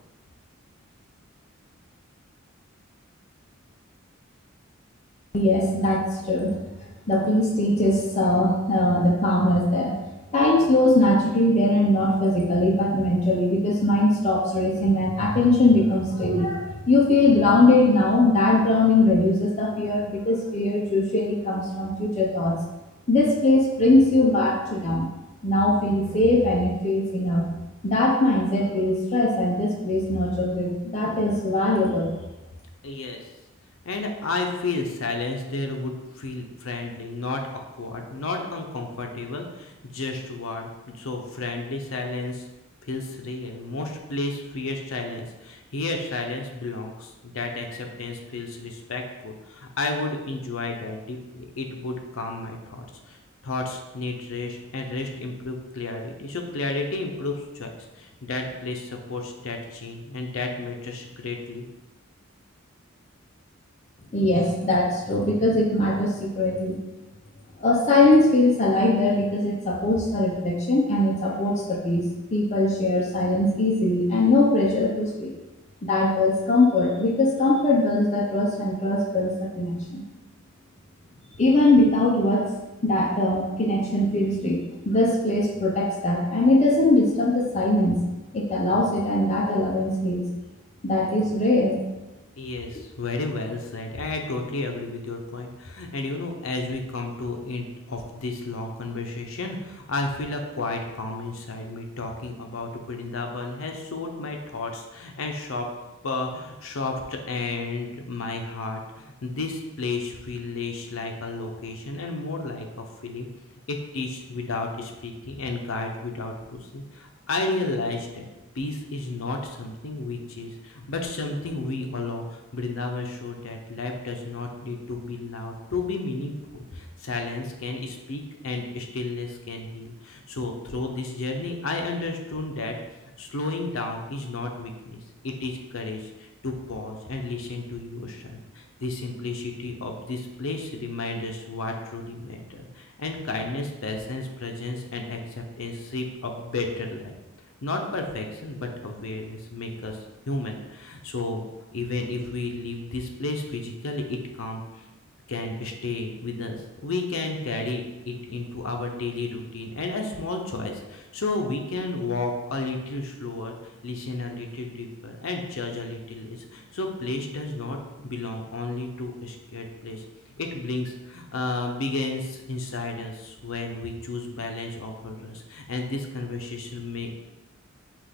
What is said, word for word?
Yes, that's true. The peace teaches uh, uh, the calmness there. Time slows naturally there and not physically but mentally because mind stops racing and attention becomes steady. You feel grounded now. That grounding reduces the fear because fear usually comes from future thoughts. This place brings you back to now. Now feels safe and it feels enough. That mindset feels stress and this place nurtures it. That is valuable. Yes, and I feel silence there would feel friendly, not awkward, not uncomfortable, just warm. So friendly silence feels real. Most place fear silence. Here silence belongs. That acceptance feels respectful. I would enjoy that deeply. It would calm my thoughts. Thoughts need rest and rest improves clarity. So clarity improves choice. That place supports that change and that matters greatly. Yes, that's true because it matters secretly. Uh, silence feels alive there because it supports the reflection and it supports the peace. People share silence easily and no pressure to speak. That builds comfort because comfort builds the trust and trust builds the connection. Even without words, that uh, connection feels deep. This place protects that and it doesn't disturb the silence. It allows it and that allowance heals. That is rare. Yes, very well said. I totally agree with your point. And you know, as we come to end of this long conversation, I feel a quiet calm inside me. Talking about Vrindavan has soothed my thoughts and soft, uh, soft and my heart. This place feels less like a location and more like a feeling. It teaches without speaking and guides without pushing. I realized that peace is not something we chase but something we allow. Vrindavan showed that life does not need to be loud to be meaningful. Silence can speak and stillness can heal. So, through this journey, I understood that slowing down is not weakness, it is courage to pause and listen to yourself. The simplicity of this place reminds us what truly matters. And kindness, patience, presence, and acceptance shape a better life. Not perfection, but awareness make us human. So even if we leave this place physically, it calm can stay with us. We can carry it into our daily routine and a small choice. So we can walk a little slower, listen a little deeper, and judge a little less. So place does not belong only to a scared place. It brings uh, begins inside us when we choose balance over us. And this conversation may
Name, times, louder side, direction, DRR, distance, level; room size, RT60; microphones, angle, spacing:
voice 1, 5.3-6.6 7.1-9.9 10.3-22.6 23.1-25.1 25.4-27.5 27.8-32.1 64.1-66.8 67.6-72.0 72.3-75.3 75.8-80.0 81.4-82.4 82.8-88.0 88.3-90.3 90.8-91.8, left 2 dB, 35° left, -3 dB, 0.6 m, -21 dB
voice 2, 32.8-33.2 33.8-37.4 37.8-42.5 42.9-53.2 53.4-61.7 92.4-105.7 106.0-113.3 113.7-118.3 118.5-132.8 133.2-145.2 145.6-147.1 147.6-150.0 150.3-151.5 151.7-154.6 155.3-163.6 163.8-170.0 170.4-177.1, left 3 dB, 80° left, 3 dB, 0.6 m, -32 dB
5.9 x 2.4 x 3.5 m, 1.0 s
head